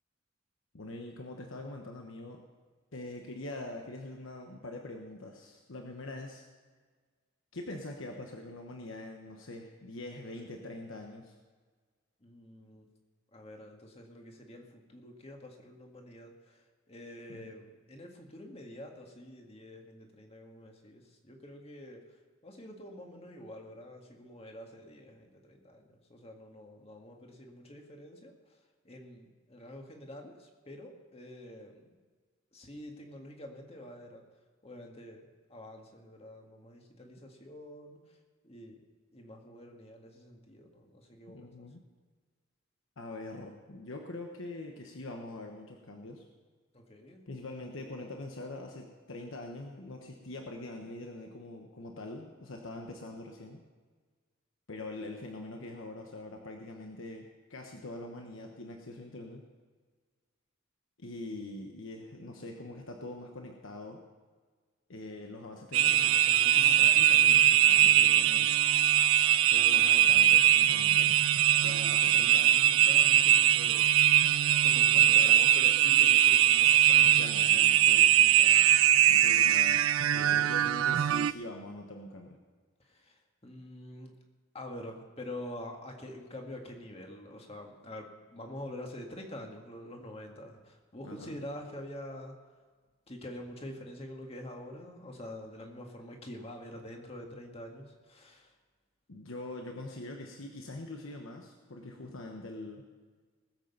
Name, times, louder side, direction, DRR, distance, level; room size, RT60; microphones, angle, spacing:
voice 1, 0.7-2.4 2.9-6.4 7.5-11.3 17.3-17.5 41.3-41.8 43.0-46.2 47.3-53.6 54.7-59.4 61.0-64.0 64.9-68.6 69.5-71.2 71.5-73.9 74.9-78.7 79.1-79.9 80.3-82.4 91.0-91.4 99.1-102.9, left 2 dB, 70° left, 2 dB, 1.1 m, -43 dB
voice 2, 12.2-12.9 13.3-22.0 22.4-25.8 26.1-28.3 28.9-31.9 32.5-34.2 34.6-35.2 35.5-38.0 38.4-38.8 39.1-41.7 46.7-47.2 74.6-75.4 80.0-80.7 82.9-84.1 84.5-92.3 93.1-98.5, left 1 dB, 30° left, 2 dB, 1.8 m, -46 dB
sound 1, 65.7-81.3, right 11 dB, 70° right, 0.4 m, -22 dB
19.5 x 7.8 x 5.4 m, 1.5 s
head